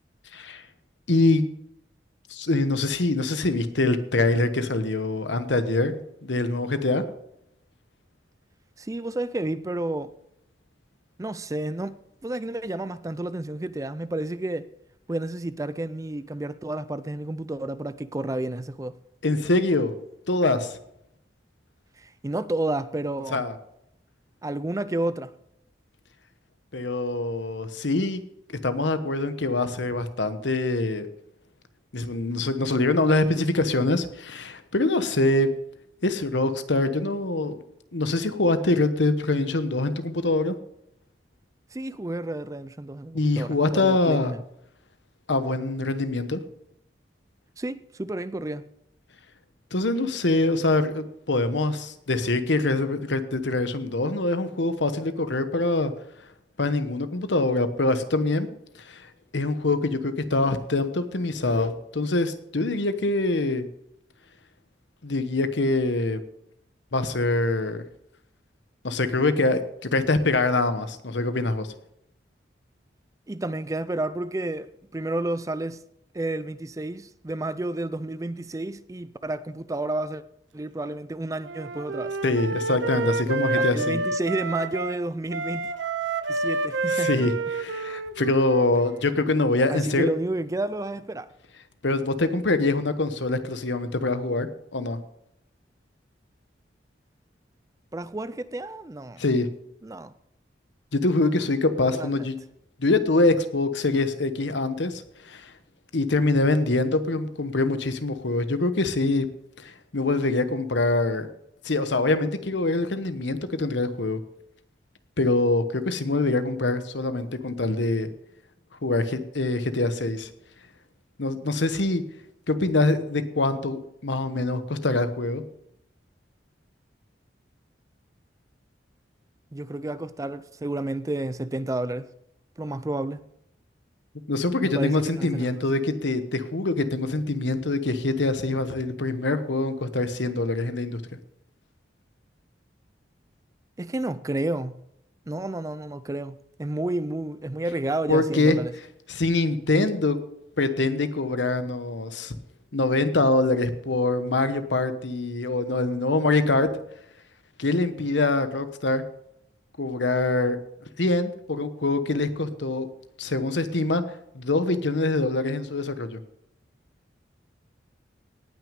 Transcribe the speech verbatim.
Y eh, no sé si, no sé si viste el tráiler que salió anteayer del nuevo G T A. Sí, vos sabés que vi, pero no sé, no, vos sabés que no me llama más tanto la atención G T A. Me parece que voy a necesitar que mi, cambiar todas las partes de mi computadora para que corra bien ese juego. ¿En serio? Todas. Y no todas, O pero sea, alguna que otra. pero sí, estamos de acuerdo en que va a ser bastante. Nos, nos salieron a las especificaciones, pero no sé, es Rockstar. Yo no, no sé si jugaste Red Dead Redemption dos en tu computadora Sí, jugué Red Dead Redemption dos en mi y computadora, jugaste pero en el Play a, uno. a buen rendimiento. Sí, súper bien corrida. Entonces no sé, o sea, podemos decir que Red Red Dead Redemption dos no es un juego fácil de correr para, para ninguna computadora, pero así también es un juego que yo creo que está bastante optimizado. Entonces yo diría que diría que va a ser, no sé, creo que, queda- que resta esperar nada más. No sé qué opinas vos. Y también queda esperar porque primero lo sales el veintiséis de mayo del dos mil veintiséis y para computadora va a salir probablemente un año después otra vez. Sí, exactamente, así como G T A El cinco. veintiséis de mayo de dos mil veintisiete. Sí, pero yo creo que no voy a, en Así que lo serio, único que queda lo vas a esperar. pero vos te comprarías una consola exclusivamente para jugar, ¿o no? ¿Para jugar G T A? No. Sí, No, yo te juro que soy capaz, cuando yo, realmente. yo ya tuve Xbox Series X antes y terminé vendiendo, pero compré muchísimos juegos. Yo creo que sí, me volvería a comprar, sí, o sea, obviamente quiero ver el rendimiento que tendrá el juego, pero creo que sí me volvería a comprar solamente con tal de jugar G- eh, G T A seis. No, no sé si, ¿qué opinas de, de cuánto más o menos costará el juego? Yo creo que va a costar seguramente setenta dólares. Lo más probable. No sé porque Me yo tengo el parece que va a ser sentimiento de que te, te juro que tengo el sentimiento de que G T A seis va a ser el primer juego en costar cien dólares en la industria. Es que no creo. No, no, no, no, no creo. Es muy, muy, es muy arriesgado ya cien dólares. Porque si Nintendo pretende cobrarnos noventa dólares por Mario Party o no, el nuevo Mario Kart, ¿qué le impide a Rockstar cobrar cien por un juego que les costó, según se estima, dos billones de dólares en su desarrollo?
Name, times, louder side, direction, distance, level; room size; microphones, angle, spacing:
voice 1, 0.3-0.6 1.1-1.4 2.3-7.0 19.2-20.0 20.3-20.8 23.3-23.5 26.7-28.2 28.6-31.1 31.9-35.6 36.0-37.6 37.9-40.6 43.1-44.3 45.3-46.4 49.7-55.9 56.6-58.5 58.8-59.1 59.3-63.7 65.0-66.2 66.9-67.8 68.8-69.6 69.9-71.7 82.2-84.0 86.9-90.1 91.8-95.0 99.2-99.5 100.9-102.4 102.8-105.5 105.9-109.3 109.6-111.3 111.6-114.2 115.2-118.1 118.8-120.3 121.2-122.0 122.5-125.4 134.3-141.0 148.1-148.6 149.1-150.2 150.6-152.4 152.7-156.7 157.6-159.0 159.8-160.6 161.0-162.9 163.2-164.0 164.3-166.2, left 2 dB, 80° left, 1.1 m, -24 dB
voice 2, 8.8-10.1 11.2-14.7 15.1-19.0 22.0-23.5 24.4-25.3 41.7-44.4 47.6-48.6 73.3-75.8 76.1-80.2 80.5-82.1 83.6-85.7 86.3-87.3 89.7-91.3 97.9-99.2 99.8-100.1 101.8-102.3 129.5-132.1 132.6-133.2 134.6-135.5 143.8-144.8 145.3-148.7, right 2 dB, 20° right, 0.4 m, -31 dB
Wind instrument woodwind instrument, 81.4-85.0 85.3-89.1, right 3 dB, 85° right, 0.8 m, -29 dB
18.0 x 6.2 x 5.2 m
head